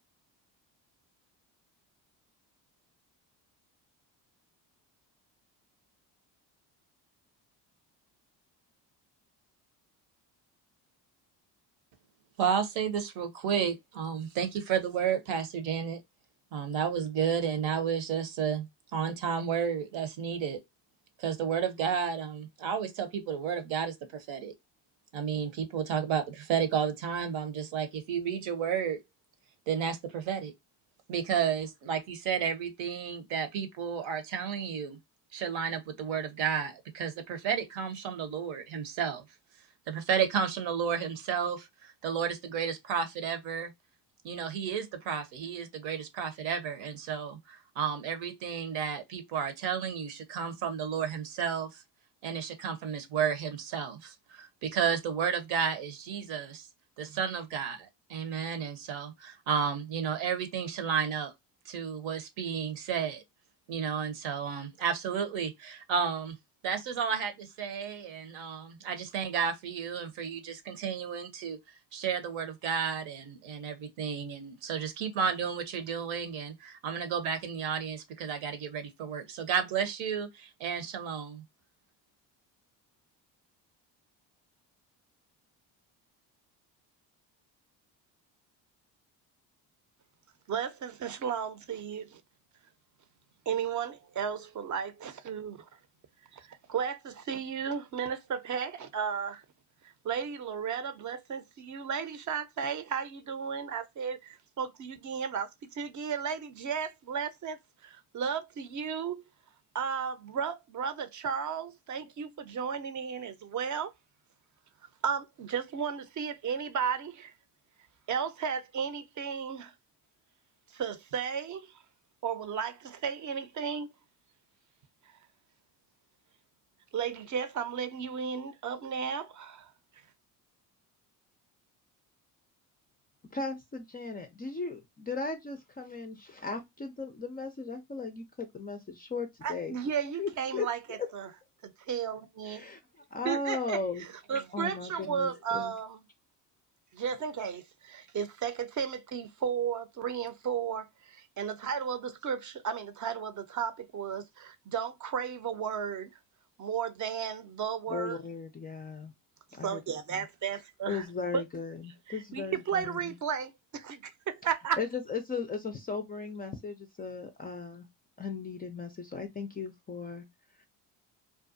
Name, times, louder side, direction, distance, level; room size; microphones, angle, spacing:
voice 1, 12.4-16.0 16.5-18.7 18.9-20.6 21.2-24.5 25.1-29.0 29.7-30.5 31.1-35.0 35.3-39.2 39.9-43.7 44.2-51.8 52.2-56.7 57.0-61.3 61.7-63.2 63.7-66.4 66.6-71.6 71.9-81.4, right 7 dB, 65° right, 0.8 m, -32 dB
voice 2, 90.5-92.1 93.5-95.6 96.7-99.4 100.0-104.2 104.6-105.5 105.8-107.6 108.1-109.2 109.7-113.9 115.0-117.3 118.1-119.7 120.7-121.6 122.2-123.9 126.9-129.6 139.4-140.8 141.1-141.3 141.6-142.6 143.3-143.8 144.3-146.0 146.9-147.6 147.9-150.8 151.4-156.1 156.6-158.2 159.6-161.0 162.3-164.0 164.3-164.8, right 7 dB, 40° right, 0.6 m, -34 dB
voice 3, 133.3-139.8 140.2-140.7 141.0-141.1 142.4-142.8 143.1-144.1 144.5-145.8 157.9-159.1 159.5-159.8 160.1-160.3 160.5-163.2 164.8-167.9 168.2-170.3 170.6-170.7, left 4 dB, 20° left, 0.4 m, -37 dB
2.5 x 2.2 x 2.5 m
hypercardioid pair, 60°, 50 cm